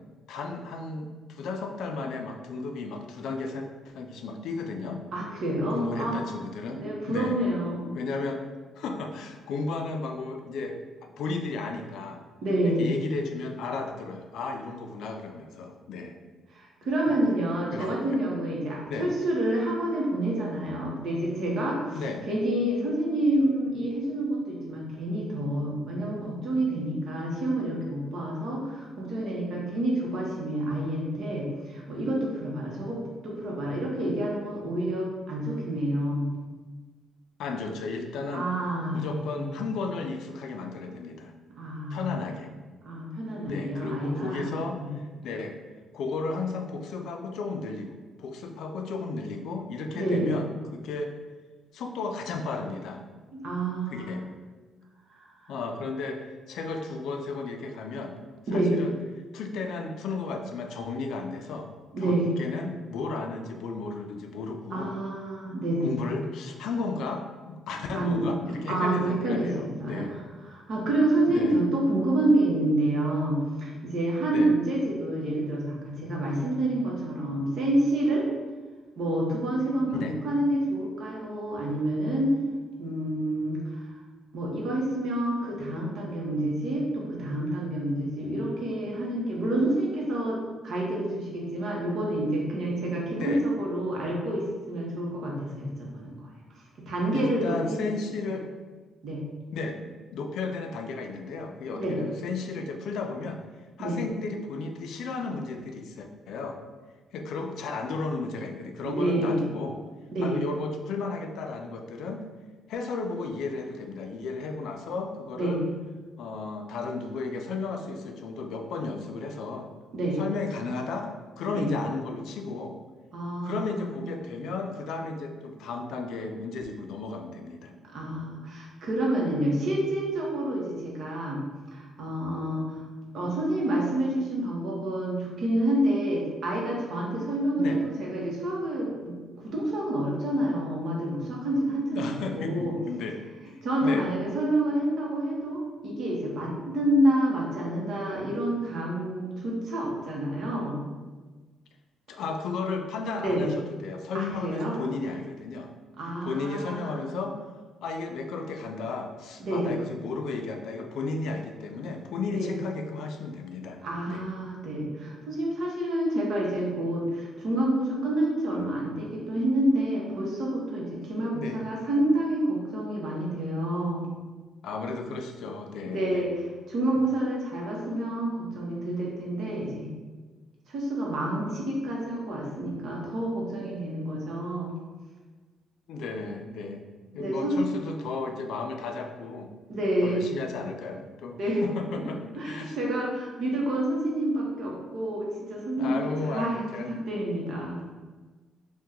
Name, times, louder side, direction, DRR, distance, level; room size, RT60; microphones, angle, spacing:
voice 1, 0.3-5.0 5.7-7.4 7.9-8.4 8.8-12.2 12.6-16.2 17.1-17.2 17.7-17.9 18.9-19.1 21.9-22.3 37.4-38.5 38.9-41.3 41.9-42.5 43.5-45.6 45.9-51.1 51.7-53.0 53.9-54.2 55.5-58.2 58.5-59.0 59.3-61.7 62.0-65.0 65.8-70.2 71.3-71.6 74.2-74.5 79.9-80.1 93.1-93.4 97.1-98.5 99.5-103.4 103.8-106.6 107.1-109.8 110.2-112.2 112.7-115.7 116.2-119.7 120.2-122.8 123.4-127.7 137.6-137.8 141.9-143.2 143.8-144.1 152.1-155.7 156.2-157.4 157.8-163.8 164.1-164.2 171.3-171.6 174.6-176.4 176.9-177.0 185.9-186.9 187.1-189.5 190.0-192.8 195.8-196.9, left 4 dB, 80° left, 4 dB, 0.3 m, -34 dB
voice 2, 5.1-6.3 6.7-7.9 12.4-12.9 16.5-22.0 22.3-36.3 38.3-39.5 41.6-42.1 42.8-44.9 49.9-50.3 53.3-54.2 55.2-55.5 58.5-58.8 61.9-62.3 64.7-66.1 67.9-70.2 70.5-78.3 79.0-82.3 82.8-83.9 84.3-96.3 96.8-97.9 99.0-99.2 101.7-102.0 103.8-104.0 108.8-109.5 110.1-110.4 115.3-115.6 119.9-120.2 121.6-121.7 123.1-123.9 127.9-131.4 131.7-132.8 133.1-139.2 139.4-142.7 143.6-150.8 153.2-153.5 154.1-154.8 156.0-157.1 159.4-159.7 162.3-162.5 163.8-174.1 175.8-176.3 176.7-179.9 180.7-184.7 187.2-187.6 189.7-190.2 191.4-191.6 192.0-196.0 196.3-197.8, right 1 dB, 65° right, -2 dB, 0.8 m, -28 dB
2.7 x 2.2 x 3.6 m, 1.3 s
cardioid pair, 90°, 0 cm